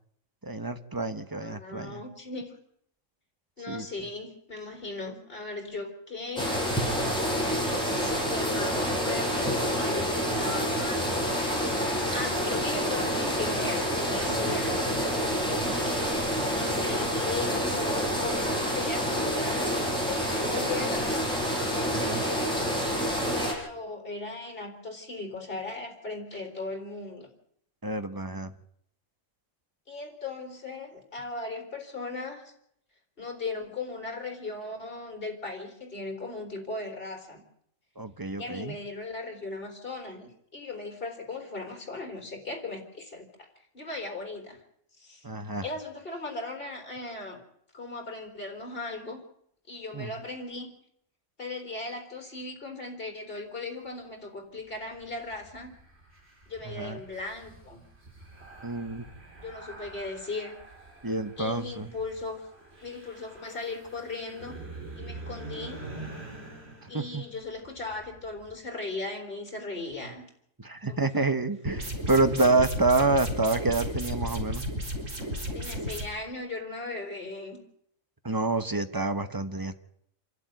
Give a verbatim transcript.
Qué vaina extraña, qué vaina No, no, extraña. no, sí, no, Sí, sí. sí, me imagino. A ver, ¿yo qué? Déjame recuerdo cuando estaba... Ah, creo que yo estaba en el primer, primer semestre. No sé si pasó con una materia cultural. ¿Tú te acuerdas? Pero era en acto cívico, o sea, era frente de todo el mundo. Verdad. Y entonces a varias personas nos dieron como una región del país que tiene como un tipo de raza. Ok, Y a ok. mí me dieron la región Amazonas. Y yo me disfracé como si fuera Amazonas y no sé qué, que me y tal. Yo me veía bonita. El Ajá. asunto es que nos mandaron a, a como a aprendernos algo y yo me lo Mm. aprendí. Pero el día del acto cívico, enfrente de todo el colegio, cuando me tocó explicar a mí la raza, yo me quedé Ajá. en blanco. Mm. Yo no supe qué decir. Y Y mi entonces. impulso, mi impulso fue salir corriendo y me escondí y yo solo escuchaba que todo el mundo se reía de mí y se reía. Pero estaba, estaba, estaba, ¿qué edad tenía más o menos? Tenía seis años, yo era una bebé. No, sí, estaba bastante, tenía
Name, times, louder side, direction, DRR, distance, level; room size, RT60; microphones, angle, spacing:
voice 1, 0.4-2.0 3.7-3.8 14.3-14.6 15.5-15.7 21.9-22.3 27.8-28.5 38.0-38.7 45.2-45.6 49.9-50.1 56.6-57.0 58.6-59.0 61.0-61.9 66.9-67.2 70.6-74.6 78.2-79.8, right 2 dB, 20° right, 9 dB, 1.0 m, -28 dB
voice 2, 1.3-2.5 3.6-6.6 7.6-15.2 16.5-21.5 23.3-27.3 29.9-32.5 33.2-37.4 38.3-43.5 43.7-44.6 45.0-45.3 45.6-47.4 47.7-49.2 49.7-50.7 51.4-55.7 56.5-57.8 59.4-60.6 61.4-62.5 62.8-64.6 65.0-65.8 66.9-70.2 70.9-71.3 75.5-77.6, left 3 dB, 45° left, 3 dB, 4.0 m, -37 dB
sound 1, 6.4-23.5, equal, 5° left, 7.0 m, -28 dB
sound 2, 54.7-68.5, right 2 dB, 55° right, 4.5 m, -46 dB
sound 3, 71.7-76.0, equal, 75° right, 4.5 m, -33 dB
27.5 x 11.5 x 9.2 m, 0.71 s
omnidirectional pair, 1.3 m